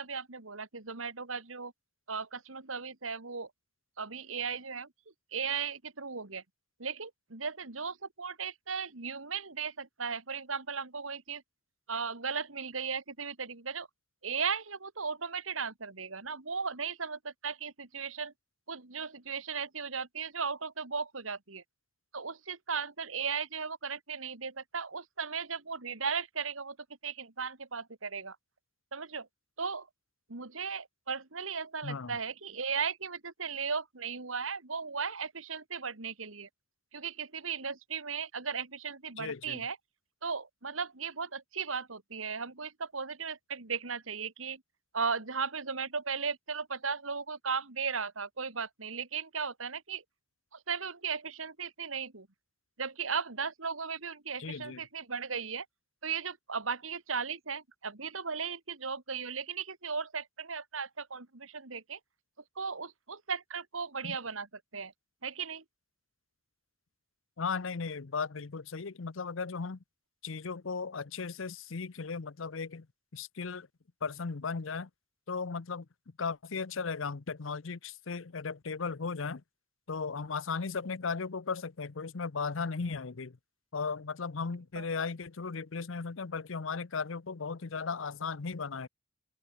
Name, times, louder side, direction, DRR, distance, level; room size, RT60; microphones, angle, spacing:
voice 1, 0.0-1.7 2.1-3.5 4.0-4.9 5.3-6.4 6.8-11.4 11.9-13.9 14.2-18.3 18.7-21.6 22.1-26.8 27.0-28.4 28.9-29.3 29.6-29.9 30.3-36.5 36.9-39.8 40.2-44.6 44.9-50.0 50.5-52.3 52.8-55.7 56.0-62.0 62.6-64.5 64.7-64.9 65.2-65.6 84.8-84.9, right 5 dB, 90° right, 2.4 m, -36 dB
voice 2, 31.8-32.2 39.2-39.6 54.4-54.8 64.0-64.2 67.4-69.8 70.2-72.9 73.1-73.7 74.0-74.9 75.3-75.9 76.2-79.4 79.9-83.4 83.7-88.9, left 5 dB, 75° left, 0.7 m, -36 dB
open air
head